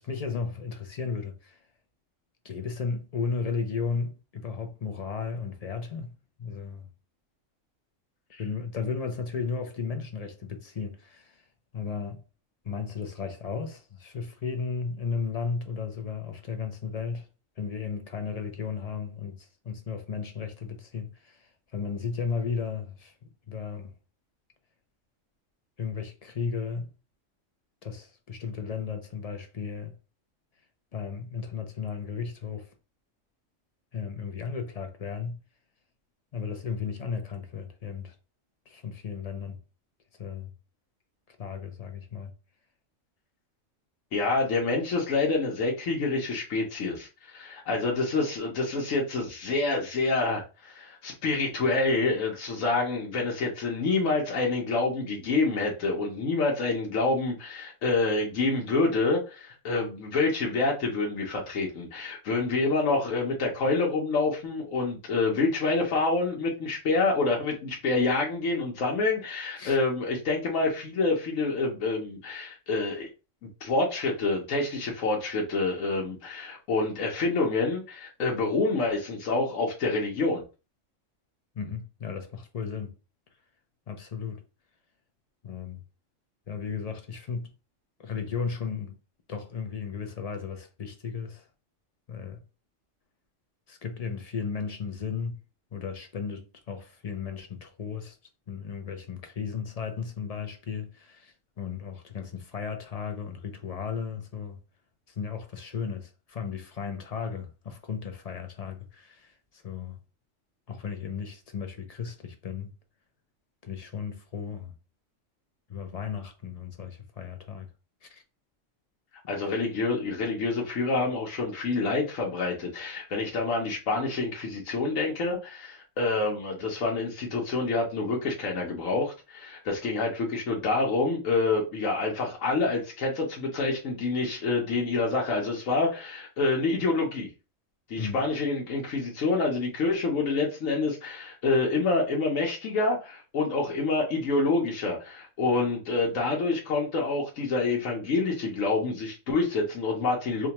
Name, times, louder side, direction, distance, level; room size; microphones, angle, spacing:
voice 1, 0.0-1.6 2.4-6.1 6.4-6.9 8.4-11.4 11.7-12.2 12.6-17.3 17.6-23.1 23.5-23.9 25.8-26.9 27.8-29.9 30.9-32.7 33.9-35.4 36.3-38.2 38.7-39.6 40.2-40.5 41.3-42.3 69.6-69.8 81.5-82.9 83.9-84.4 85.4-85.8 86.5-87.5 88.0-89.0 89.3-91.4 92.1-92.4 93.7-95.4 95.7-98.2 98.5-104.6 105.1-110.0 110.7-112.7 113.6-114.7 115.7-117.7 118.0-118.2 119.4-119.6 138.0-138.2, left 5 dB, 50° left, 0.4 m, -35 dB
voice 2, 44.1-73.1 73.4-80.4 119.3-137.3 137.9-150.5, left 3 dB, 90° left, 1.2 m, -27 dB
4.8 x 2.2 x 2.8 m
omnidirectional pair, 1.3 m